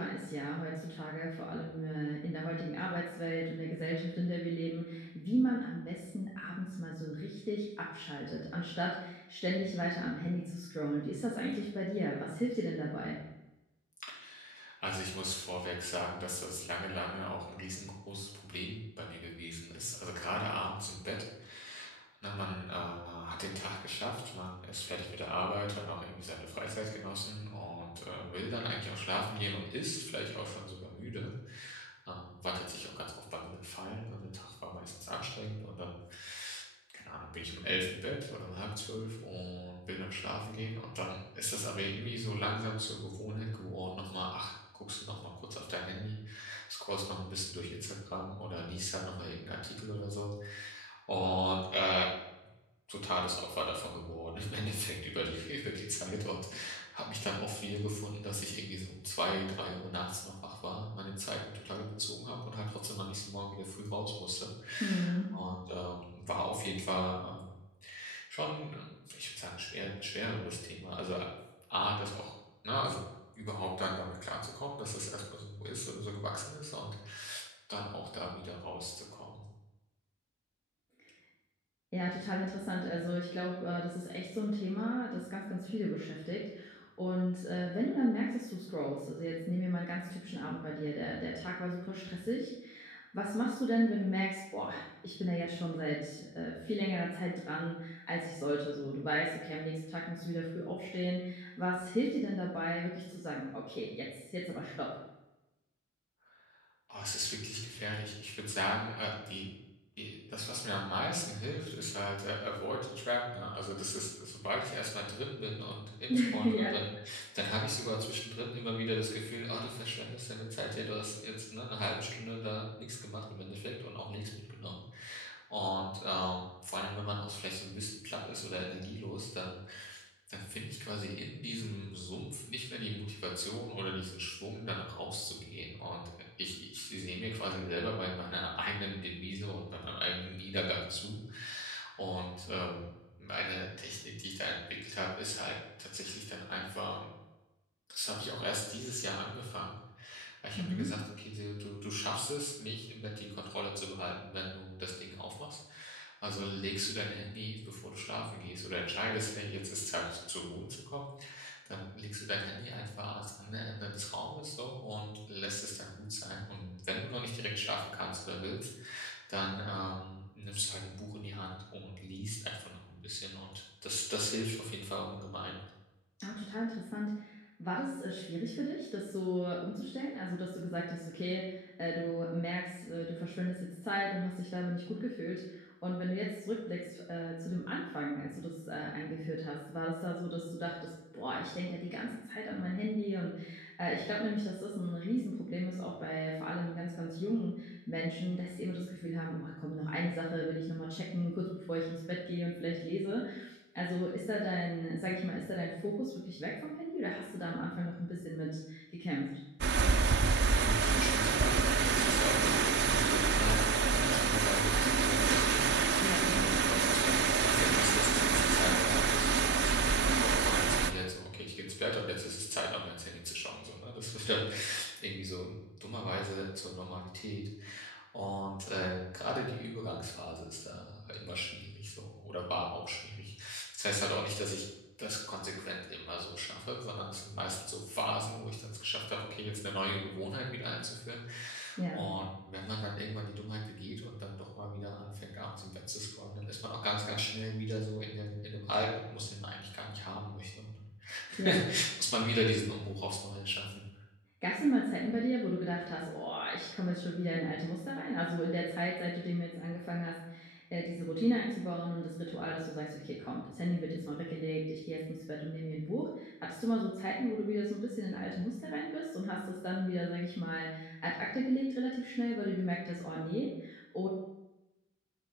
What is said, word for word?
ist ja heutzutage, vor allem, äh, in der heutigen Arbeitswelt und der Gesellschaft, in der wir leben, wie man am besten abends mal so richtig abschaltet, anstatt ständig weiter am Handy zu scrollen. Wie ist das eigentlich bei dir? Was hilft dir denn dabei? Also, ich muss vorweg sagen, dass das lange, lange auch 'n riesengroßes Problem bei mir gewesen ist. Also, grade abends im Bett, ne, man, äh, hat den Tag geschafft, man ist fertig mit der Arbeit, hat noch irgendwie seine Freizeit genossen und, äh, will dann eigentlich auch schlafen gehen und ist vielleicht auch schon sogar müde. Ähm, wandelt sich auch ganz oft bei mir in Fallen, ne? Der Tag war meistens anstrengend und dann, keine Ahnung, bin ich um elf im Bett oder um halb zwölf und will dann schlafen gehen und dann ist das aber irgendwie so langsam zur Gewohnheit geworden, noch mal ach, guckst du noch mal kurz auf dein Handy, scrollst noch 'n bisschen durch Instagram oder liest dann noch mal irgend 'n Artikel oder so und, äh, totales Opfer davon geworden im Endeffekt über die über die Zeit und habe mich dann oft wiedergefunden, dass ich irgendwie so um zwei, drei Uhr nachts noch wach war, meine Zeiten total überzogen habe und halt trotzdem am nächsten Morgen wieder früh raus musste. Mhm. Und, ähm, war auf jeden Fall, ähm, schon, ich würde sagen, schwer 'n schwereres Thema. Also, A, das auch ne, also, überhaupt dann damit klarzukommen, dass das erst mal so ist und so gewachsen ist und dann auch da wieder rauszukommen. Ja, total interessant. Also, ich glaube, äh, das ist echt so 'n Thema, das ganz, ganz viele beschäftigt. Und, äh, wenn du dann merkst, dass du scrollst also, jetzt nehmen wir mal 'n ganz typischen Abend bei dir, der der Tag war super stressig. Was machst du denn, wenn du merkst: „Boah, ich bin da jetzt schon seit, äh, viel längerer Zeit dran, als ich sollte“, so? Du weißt, okay, am nächsten Tag musst du wieder früh aufstehen. Was hilft dir denn dabei, wirklich zu sagen: „Okay, jetzt jetzt aber Stopp?“ Oh, es ist wirklich gefährlich. Ich würde sagen, äh, die die das, was mir am meisten hilft, ist halt, äh, avoid the trap, ne? Also, das ist sobald ich erst mal drin bin und im Scrollen und Ja. dann dann habe ich sogar zwischendrin immer wieder das Gefühl: „Ah, du verschwendest deine Zeit hier. Du hast jetzt, ne, 'ne halbe Stunde da nix gemacht im Endeffekt und auch nix mitgenommen.“ Und, ähm, vor allem, wenn man auch vielleicht so 'n bisschen platt ist oder energielos, dann dann finde ich quasi in diesem Sumpf nicht mehr die Motivation oder diesen Schwung, dann rauszugehen. Und ich ich sehe mir quasi selber bei meiner eigenen Devise und bei meinem eigenen Niedergang zu. Und, ähm, meine Technik, die ich da entwickelt habe, ist halt tatsächlich dann einfach das habe ich auch erst dieses Jahr angefangen, weil ich habe mir Mhm. gesagt: „Okay, so du du schaffst es nicht, im Bett die Kontrolle zu behalten, wenn du das Ding aufmachst. Also, legst du dein Handy, bevor du schlafen gehst oder entscheidest: ‚Hey, jetzt ist Zeit, zur Ruhe zu kommen‘, dann legst du dein Handy einfach ans andere Ende des Raumes so und lässt es dann gut sein. Und wenn du noch nicht direkt schlafen kannst oder willst, dann, ähm, nimmst du halt 'n Buch in die Hand und liest einfach noch 'n bisschen und das das hilft auf jeden Fall ungemein. Ah, total interessant. War das, äh, schwierig für dich, das so umzustellen? Also, dass du gesagt hast, okay, äh, du merkst, äh, du verschwendest jetzt Zeit und hast dich damit nicht gut gefühlt. Und wenn du jetzt zurückblickst, äh, zu dem Anfang, als du das, äh, eingeführt hast, war das da so, dass du dachtest: „Boah, ich denke ja die ganze Zeit an mein Handy“ und, äh, ich glaube nämlich, dass das 'n Riesenproblem ist, auch bei vor allem ganz, ganz jungen Menschen, dass sie immer das Gefühl haben: „Oh, komm, noch eine Sache will ich noch mal checken, kurz bevor ich ins Bett gehe und vielleicht lese.“ Also, ist da dein sage ich mal, ist da dein Fokus wirklich weg vom Handy oder hast du da am Anfang noch 'n bisschen mit gekämpft? Ne, ich würde schon sagen, also, das ist auch 'ne Gewohnheit, die ich mittlerweile wirklich sehr schätze. Ja. Und ich weiß, dass wenn ich jetzt vergesse, dass ich diese Zeit dann auch wirklich nutze und dann automatisch so: „Okay, ich gehe ins Bett und jetzt ist es Zeit, auf mein Handy zu schauen“, so, ne? Das wird dann irgendwie so dummerweise zur Normalität. Und, äh, grade die Übergangsphase ist da immer schwierig so oder war auch schwierig. Das heißt halt auch nicht, dass ich das konsequent immer so schaffe, sondern es sind meistens so Phasen, wo ich dann es geschafft habe, okay, jetzt 'ne neue Gewohnheit wieder einzuführen. Ja. Und wenn man dann irgendwann die Dummheit begeht und dann doch mal wieder anfängt, abends im Bett zu scrollen, dann ist man auch ganz, ganz schnell wieder so in dem in dem Altrhythmus, den man eigentlich gar nicht haben möchte. Und dann Ja. muss man wieder diesen Umbruch aufs Neue schaffen. Gab's denn mal Zeiten bei dir, wo du gedacht hast: „Oh, ich komme jetzt schon wieder in alte Muster rein?“ Also, in der Zeit, seit du dem jetzt angefangen hast, äh, diese Routine einzubauen und das Ritual, dass du sagst: „Okay, komm, das Handy wird jetzt mal weggelegt, ich gehe jetzt ins Bett und nehme mir 'n Buch.“ Hattest du mal so Zeiten, wo du wieder so 'n bisschen in alte Muster rein bist und hast das dann wieder, sage ich mal, ad acta gelegt relativ schnell, weil du gemerkt hast: „Oh ne?“ O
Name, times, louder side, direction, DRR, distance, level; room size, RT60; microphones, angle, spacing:
voice 1, 0.0-13.2 64.8-65.3 81.0-81.1 81.9-104.1 104.3-104.9 116.1-116.7 150.6-150.9 176.2-209.3 216.0-216.4 241.8-242.0 251.4-251.6 254.4-274.1, equal, 15° left, -5 dB, 1.4 m, -36 dB
voice 2, 14.1-36.6 36.9-52.1 52.9-61.4 61.6-67.5 67.8-71.3 71.7-72.3 72.6-73.0 73.4-77.4 77.7-79.4 106.2-106.6 106.9-109.5 110.0-130.0 130.3-136.0 136.4-142.9 143.2-147.1 147.9-175.6 210.5-234.7 235.0-254.0, equal, 40° left, -2 dB, 2.3 m, -39 dB
sound 1, 209.6-220.9, right 5 dB, 55° right, 0.5 m, -28 dB
9.1 x 4.8 x 4.7 m, 0.92 s
head